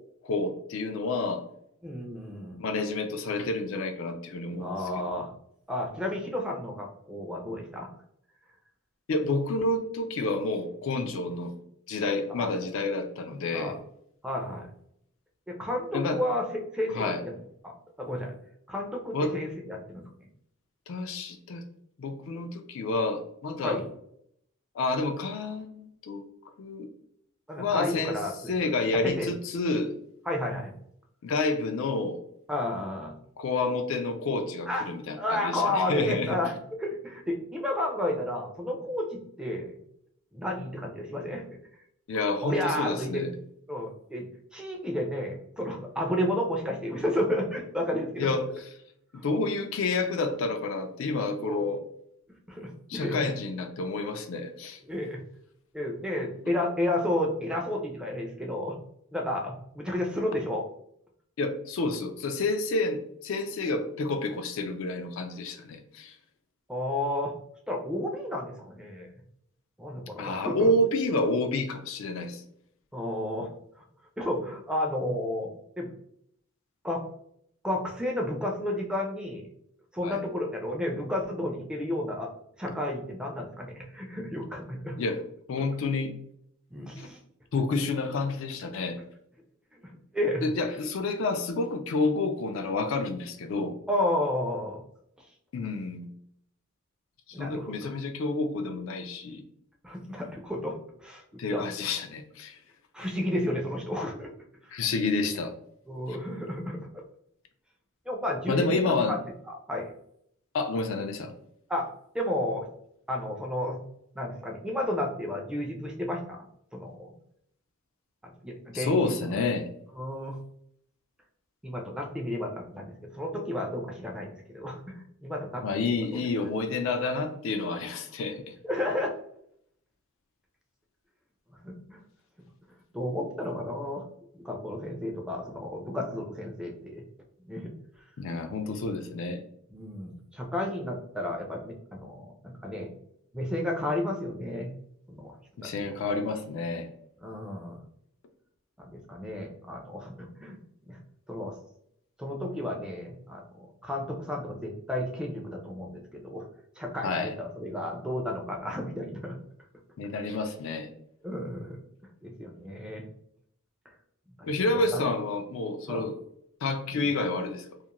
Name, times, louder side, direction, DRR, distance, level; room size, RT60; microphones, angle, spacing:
voice 1, 0.2-1.4 2.6-5.1 9.1-11.5 11.9-13.7 15.9-16.2 16.9-17.2 19.1-19.4 20.9-21.6 22.0-23.8 24.7-26.2 26.6-26.9 27.6-28.2 28.5-29.9 31.2-32.2 33.4-36.4 42.1-43.3 48.2-48.5 49.1-51.8 52.9-54.8 61.4-66.2 70.2-72.4 80.0-80.2 85.0-85.2 85.5-86.1 87.0-87.1 87.5-89.0 90.4-93.8 95.5-96.1 97.3-99.4 101.4-102.6 104.7-105.5 106.1-106.2 108.5-109.2 110.5-111.3 118.7-119.7 125.6-128.5 138.2-139.4 145.6-146.9 157.0-157.3 160.0-160.9 164.4-166.1 166.6-167.7, left 3 dB, 65° left, 6 dB, 0.3 m, -29 dB
voice 2, 1.8-2.6 4.6-5.3 5.7-7.9 12.4-12.5 13.5-13.8 14.2-14.7 15.5-16.5 16.7-17.3 17.6-17.7 18.0-18.4 18.7-20.0 23.6-23.9 27.5-28.5 29.0-29.3 30.3-30.7 32.5-33.1 34.7-34.9 35.2-39.8 40.3-41.4 42.4-43.3 43.7-48.3 49.1-49.3 51.4-51.7 52.5-53.3 54.8-55.2 55.7-58.8 59.1-60.7 66.7-67.4 67.7-69.1 69.8-70.7 72.9-73.5 73.8-73.9 74.2-75.5 75.8-75.9 76.8-77.0 77.6-79.5 79.9-82.3 82.6-85.0 86.7-87.2 90.1-90.4 93.9-94.8 97.3-97.9 99.8-102.0 102.9-104.3 104.6-104.7 105.9-106.8 108.1-108.8 109.1-109.2 109.5-109.9 111.7-111.9 112.1-112.7 113.1-113.8 114.2-116.4 116.7-117.1 118.2-119.2 120.0-120.4 121.6-125.9 128.6-129.1 131.6-132.0 132.9-134.1 134.3-137.0 137.4-137.7 138.5-138.9 139.7-142.9 143.3-144.7 145.1-145.3 145.9-146.0 147.2-147.8 148.8-150.6 150.9-151.0 151.3-151.6 152.2-156.4 156.8-159.4 161.2-161.8 162.2-163.0 164.4-165.0 165.9-166.0 166.9-167.1, left 1 dB, 5° right, 0 dB, 0.4 m, -32 dB
2.5 x 2.4 x 2.9 m, 0.71 s
head